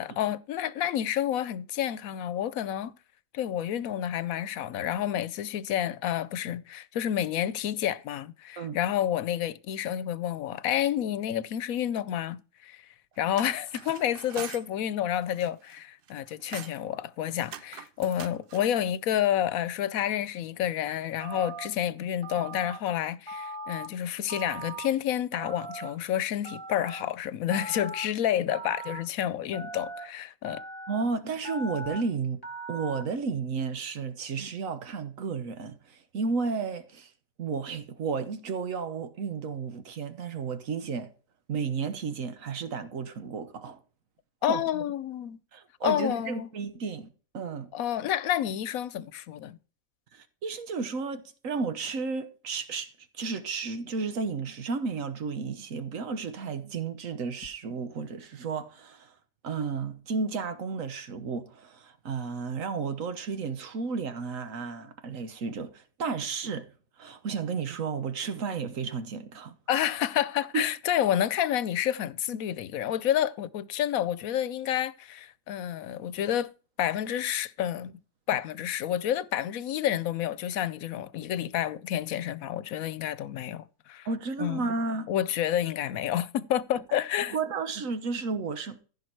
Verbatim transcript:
哦，那那你生活很健康啊，我可能对我运动的还蛮少的，然后每次去见，呃，不是，就是每年体检嘛，嗯，然后我那个医生就会问我，哎，你那个平时运动吗？然后我每次都说不运动，然后他就，呃，就劝劝我。我讲，我我有一个呃，说他认识一个人，然后之前也不运动，但是后来，嗯、就是夫妻两个天天打网球，说身体倍儿好什么的，就之类的吧，就是劝我运动。嗯哦，但是我的理我的理念是，其实要看个人，因为我我一周要运动五天，但是我体检每年体检还是胆固醇过高，我觉得哦我觉得这个哦不一定，嗯。哦，那那你医生怎么说的？医生就是说让我吃吃吃，就是吃，就是在饮食上面要注意一些，不要吃太精致的食物，或者是说，嗯，精加工的食物，嗯，让我多吃一点粗粮啊啊，类似于这种。但是我想跟你说，我吃饭也非常健康。啊，对，我能看出来你是很自律的一个人。我觉得，我我真的，我觉得应该，嗯、我觉得百分之十，嗯、百分之十，我觉得百分之一的人都没有，就像你这种一个礼拜五天健身房，我觉得应该都没有。哦，真的嗯，吗？我觉得应该没有。不过倒是就是我是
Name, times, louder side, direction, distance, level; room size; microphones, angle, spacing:
voice 1, 0.0-2.9 3.3-12.8 13.2-30.6 44.4-45.4 45.8-46.5 47.7-49.6 69.7-76.5 76.8-77.9 78.3-84.1 84.4-84.7 85.1-87.4, left 11 dB, 85° left, 1.1 m, -29 dB
sound 1, 13.2-14.7 15.2-15.8 16.1-16.8 17.4-18.7, right 9 dB, 55° right, 0.7 m, -43 dB
Telephone, 21.2-21.7 22.2-22.8 23.3-23.9 24.3-24.9 25.3-25.9 26.4-27.0 27.5-28.1 28.5-29.0 29.5-30.0 30.4-31.0 31.4-32.0 32.4-33.0, right 2 dB, 25° left, 3.2 m, -39 dB
voice 2, 30.9-37.1 37.4-41.1 41.5-43.8 44.5-44.8 45.5-47.7 50.1-52.9 53.2-59.1 59.4-66.7 67.0-69.5 70.5-70.6 84.0-85.1 87.3-88.8, right 5 dB, 75° right, 1.5 m, -33 dB
15.0 x 5.6 x 4.6 m
omnidirectional pair, 1.4 m